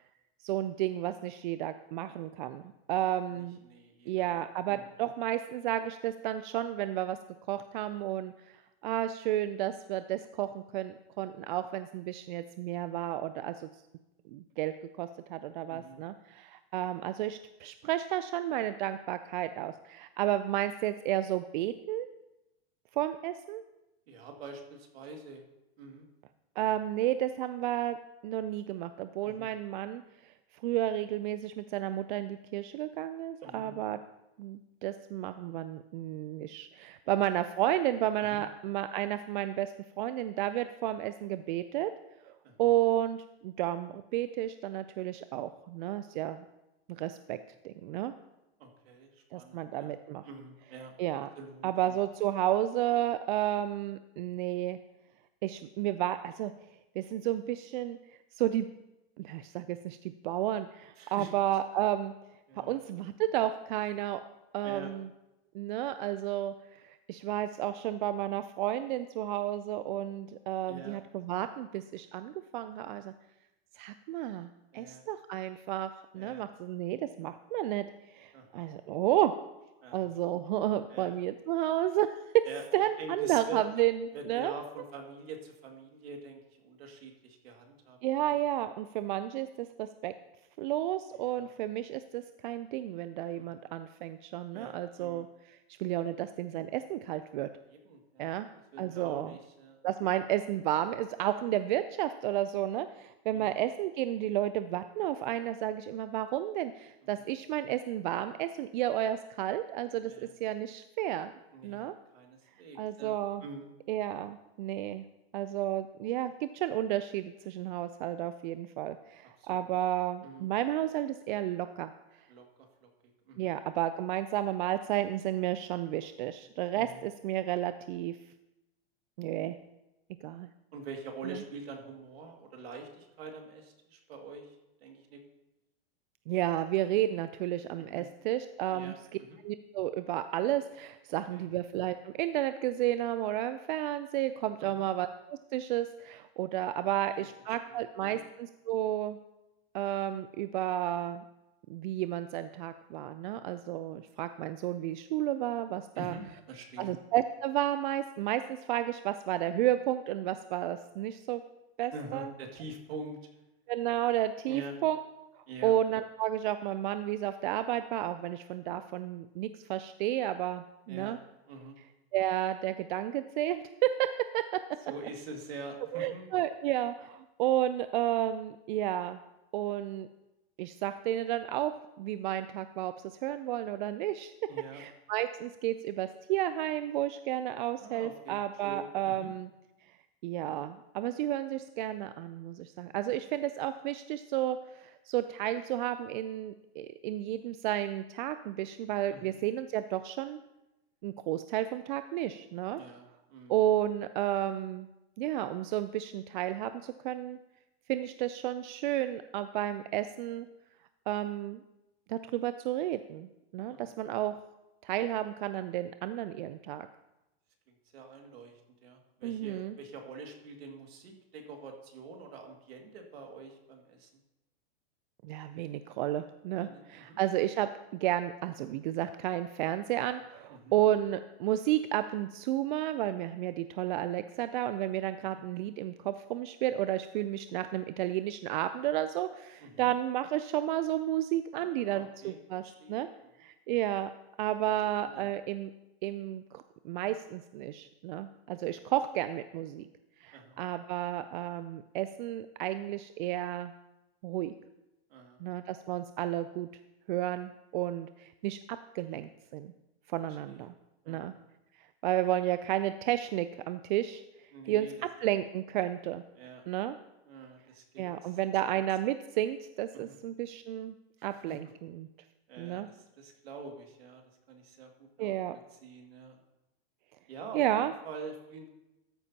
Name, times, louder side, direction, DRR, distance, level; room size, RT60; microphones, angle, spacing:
voice 1, 0.4-3.6 4.1-7.2 7.5-13.7 14.3-22.1 23.0-23.6 26.6-28.0 28.2-30.3 30.6-34.0 34.4-41.9 42.2-42.3 42.6-46.5 46.9-47.4 47.6-48.1 49.3-50.2 51.0-51.3 51.6-54.8 55.4-56.5 57.0-58.0 58.3-58.7 59.2-62.1 62.6-64.2 64.5-65.1 65.5-73.1 73.8-79.3 79.9-82.5 82.7-84.0 84.3-84.5 88.0-90.1 90.6-97.5 98.2-98.5 98.8-99.3 99.8-110.1 110.4-111.3 111.6-111.9 112.8-113.4 113.9-115.0 115.3-121.9 123.4-128.2 129.2-129.6 130.2-130.5 131.3-131.4 136.3-138.9 139.4-149.2 149.7-151.2 151.7-156.1 156.8-161.4 161.8-162.3 163.7-165.0 165.3-171.2 172.1-174.6 175.9-179.2 179.5-180.1 180.6-182.9 183.2-184.3 184.7-189.5 190.2-200.4 201.0-202.8 203.5-204.9 205.2-207.4 207.9-210.5 211.1-211.6 212.1-214.4 214.8-216.9 219.2-219.8 225.2-242.6 242.9-243.1 243.4-244.1 244.4-245.7 246.0-249.9 250.2-253.7 254.2-254.5 255.4-256.7 257.1-259.7 260.1-260.7 261.1-261.3 262.0-264.2 264.7-264.9 265.2-266.2 266.7-267.0 268.0-270.9 271.2-272.1 272.6-272.9 275.2-275.6 277.5-277.9, right 13 dB, 50° right, 11 dB, 0.4 m, -32 dB
voice 2, 3.3-4.4 4.7-4.9 15.7-16.0 24.1-25.5 25.8-26.1 29.2-29.5 33.4-33.7 38.2-38.4 42.4-42.7 48.6-49.9 50.3-50.9 51.4-52.0 61.0-61.3 62.5-62.8 64.6-64.9 70.7-71.0 74.7-75.1 76.2-76.4 78.3-78.7 79.8-80.1 80.9-81.2 82.5-82.6 83.0-83.6 84.1-88.0 88.3-88.4 91.1-91.5 93.3-93.6 94.5-95.3 97.7-98.3 98.7-99.8 103.3-103.5 110.0-110.3 111.5-111.9 112.1-113.1 113.4-113.7 119.4-119.7 120.2-120.5 122.3-122.5 122.8-123.5 126.8-127.0 130.7-134.6 134.8-135.2 137.8-138.1 138.7-139.4 141.3-141.4 144.6-144.9 147.1-147.3 147.7-148.2 156.0-157.0 161.9-163.2 164.5-164.8 165.5-165.7 170.9-171.2 171.5-171.8 174.9-176.2 184.5-184.8 187.8-189.3 199.1-199.3 202.7-203.5 213.7-213.9 217.7-224.1 226.6-227.2 230.5-230.8 235.3-235.4 239.6-239.9 241.5-243.0 245.0-245.3 250.3-250.6 255.1-255.4 260.3-260.7 261.0-261.3 264.5-264.9 266.3-266.6 267.3-268.4 269.9-270.2 271.5-271.6 272.5-276.4 277.3-277.6 278.0-278.7, right 4 dB, 75° right, 3 dB, 2.2 m, -46 dB
13.5 x 9.8 x 2.8 m, 0.95 s
supercardioid pair, 145°, 31 cm